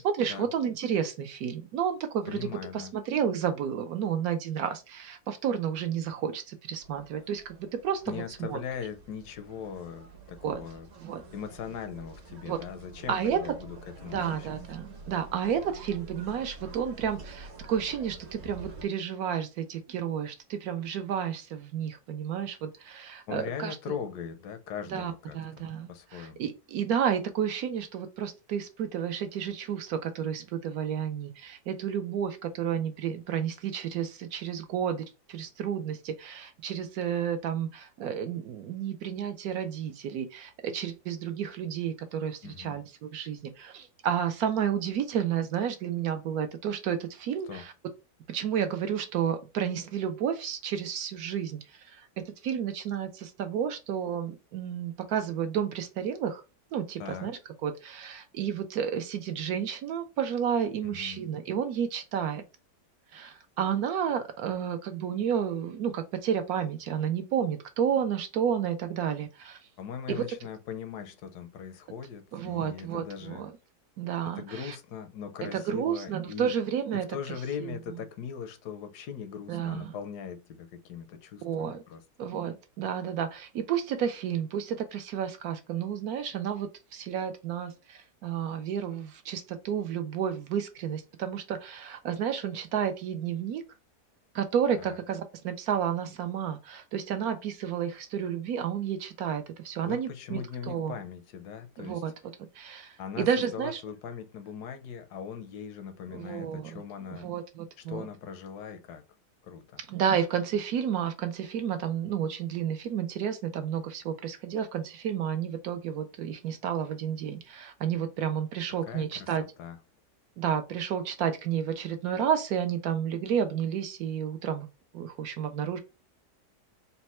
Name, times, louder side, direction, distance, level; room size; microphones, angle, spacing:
voice 1, 0.0-8.6 10.4-10.6 11.0-11.2 12.4-12.6 13.1-13.4 14.1-24.0 24.9-47.7 48.3-56.4 56.7-62.4 63.1-69.6 70.1-70.3 72.3-73.5 74.0-74.8 75.5-77.1 77.6-77.7 79.5-79.9 81.4-81.8 82.2-93.6 94.3-101.0 101.8-102.1 102.5-103.8 106.1-106.8 107.1-108.1 109.9-119.4 120.4-124.7 124.9-125.8, right 8 dB, 70° right, 1.0 m, -31 dB
voice 2, 2.3-2.9 8.1-10.9 11.3-14.5 23.3-26.5 42.4-42.8 47.5-47.7 57.0-57.3 60.8-61.2 69.8-73.5 74.2-76.5 76.9-82.0 94.8-95.0 99.8-102.0 103.0-107.3 107.9-109.0 109.4-109.8 110.1-110.2 118.8-119.8, left 7 dB, 75° left, 1.2 m, -40 dB
sound 1, 6.8-18.8, right 3 dB, 45° right, 1.0 m, -48 dB
4.2 x 2.2 x 4.1 m
omnidirectional pair, 1.8 m